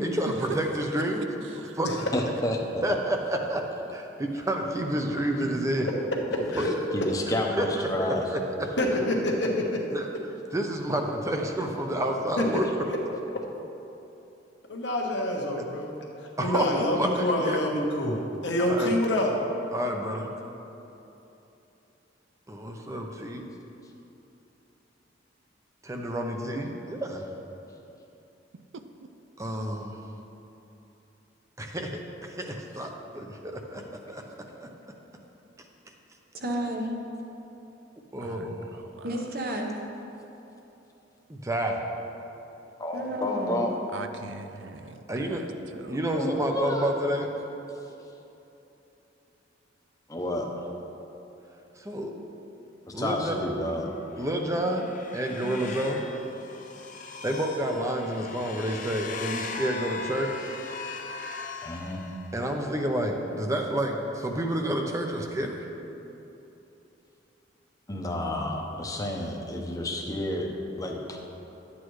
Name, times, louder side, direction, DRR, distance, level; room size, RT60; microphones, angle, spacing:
voice 1, 0.0-1.2 1.8-2.2 2.8-3.6 3.9-5.9 6.6-6.7 7.6-8.7 9.9-10.1 10.5-12.7 15.5-15.6 16.4-17.6 18.6-18.9 19.7-20.3 22.5-23.4 25.8-27.3 29.4-30.0 31.6-34.2 34.6-34.7 38.1-38.7 41.3-41.8 45.1-45.4 45.9-47.3 51.8-52.1 52.9-53.4 54.2-54.9 55.1-56.0 57.2-60.5 62.3-65.7, right 1 dB, 15° right, 2 dB, 0.7 m, -29 dB
voice 2, 1.2-1.8 28.7-29.1 32.8-32.9 38.2-39.3 43.9-46.0 46.3-46.4, right 4 dB, 85° right, 9 dB, 0.5 m, -43 dB
voice 3, 2.1-2.9 5.4-5.5 6.5-6.6 6.9-8.2 42.8-43.7 46.1-46.9 50.1-50.5 53.0-53.9 61.6-62.0 67.9-70.5 70.8-71.2, left 1 dB, 20° left, 0 dB, 0.8 m, -30 dB
voice 4, 8.8-9.8 12.4-12.6 14.7-15.9 16.4-19.3, left 1 dB, 65° left, 0 dB, 1.2 m, -26 dB
voice 5, 36.3-36.9 39.0-39.8 42.9-43.7 54.5-54.6 55.4-55.8, right 1 dB, 55° right, 1 dB, 1.1 m, -32 dB
Metallic Fragment, 54.3-62.6, left 4 dB, 45° left, 0.5 m, -39 dB
11.0 x 8.5 x 3.1 m, 3.0 s
head